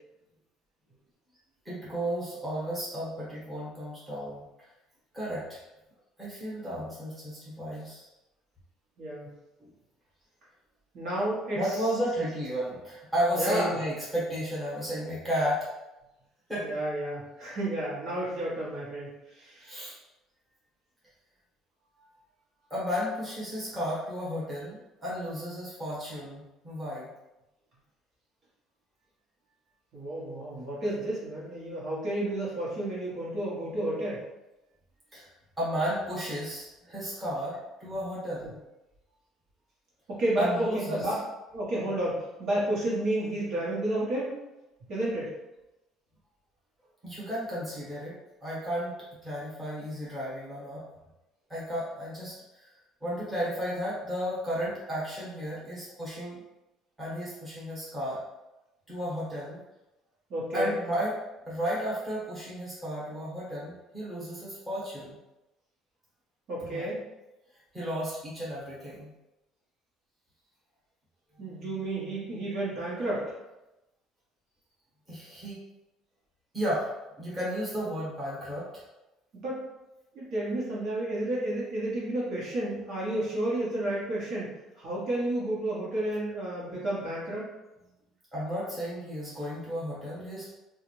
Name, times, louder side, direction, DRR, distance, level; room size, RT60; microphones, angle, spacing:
voice 1, 1.6-4.4 5.1-5.6 6.2-8.1 9.6-9.7 11.5-15.6 16.5-16.8 19.6-20.0 22.7-27.1 35.1-35.3 35.6-38.5 40.4-41.1 47.0-48.9 49.2-50.8 51.5-52.7 53.0-56.4 57.0-58.2 58.9-59.6 60.5-61.1 61.5-65.2 66.7-66.9 67.7-69.1 71.4-71.8 75.1-75.6 76.5-76.9 77.2-78.8 88.3-90.6, equal, 5° right, -9 dB, 1.3 m, -33 dB
voice 2, 10.9-11.8 13.4-13.7 16.6-19.8 29.9-34.2 38.4-38.5 40.1-41.2 41.5-44.3 44.9-45.3 60.3-60.7 66.5-67.0 71.4-73.3 79.3-79.6 80.1-84.5 84.8-87.5, right 1 dB, 50° right, -6 dB, 1.2 m, -31 dB
3.6 x 2.4 x 3.2 m, 0.97 s
cardioid pair, 160°, 0 cm